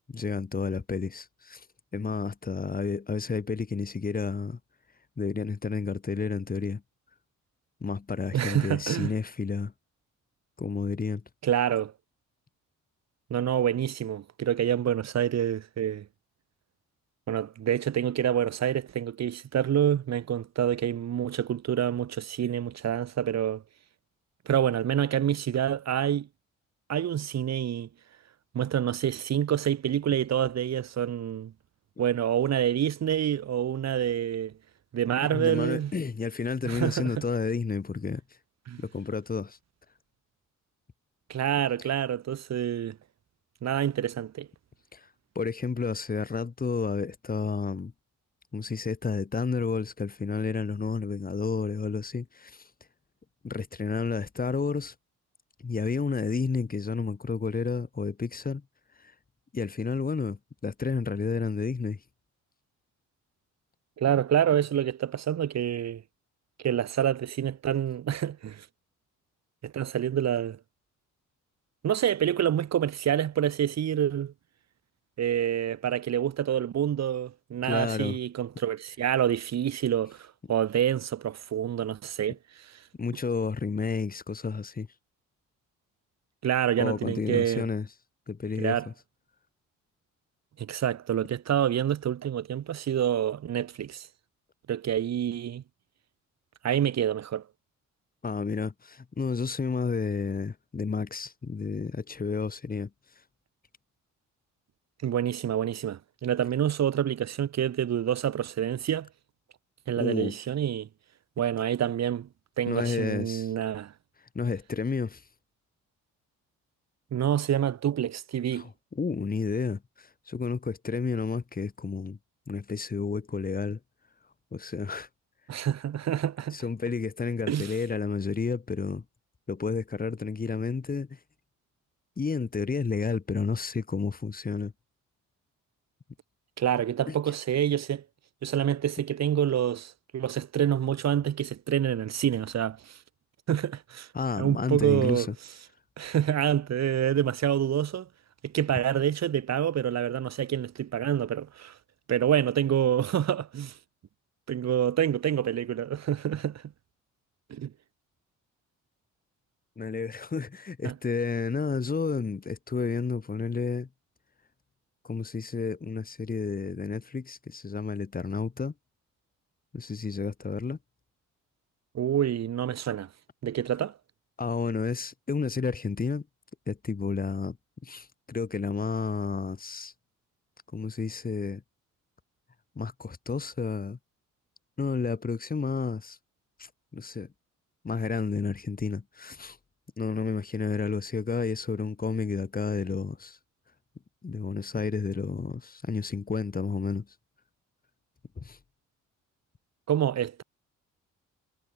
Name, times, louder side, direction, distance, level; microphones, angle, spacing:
voice 1, 0.1-1.7 1.9-4.6 5.2-6.8 7.8-9.7 10.6-11.2 35.2-38.2 38.8-39.6 44.9-45.1 45.3-47.9 48.5-52.7 53.4-54.9 55.6-58.6 59.0-59.1 59.5-62.0 77.6-78.2 83.0-84.9 86.8-87.9 88.3-88.9 98.2-102.9 110.0-110.4 112.7-113.5 114.3-115.2 118.6-122.2 122.5-123.8 124.5-125.1 126.5-129.0 129.5-131.2 132.2-134.7 137.1-137.2 144.1-145.3 159.8-163.9 165.0-168.7 169.7-170.8 174.4-176.3 176.7-177.6 177.8-179.9 180.7-181.6 182.8-184.0 184.8-186.2 186.6-187.3 187.8-189.6 190.0-193.4 194.2-197.1 198.4-198.6, left 5 dB, 30° left, 2.5 m, -31 dB
voice 2, 8.3-9.1 11.4-11.9 13.3-16.1 17.3-23.6 24.5-26.3 26.9-27.9 28.5-31.5 32.0-34.5 34.9-35.9 36.6-37.1 38.7-38.8 41.3-43.0 43.6-44.5 64.0-66.0 66.6-68.7 69.6-70.6 71.8-74.3 75.2-82.8 86.4-87.7 88.6-88.9 90.6-94.1 94.7-95.6 96.6-97.4 105.0-109.1 109.9-110.9 111.4-112.3 112.6-113.9 117.1-118.7 125.5-126.6 127.5-127.7 136.6-138.0 138.4-143.0 143.5-144.1 144.4-145.3 146.0-148.1 148.4-151.8 152.1-153.8 154.5-156.6 157.5-157.7 160.8-160.9 171.9-173.1 173.4-174.0 199.9-200.4, right 10 dB, 60° right, 2.5 m, -27 dB
cardioid pair, 90°, 30 cm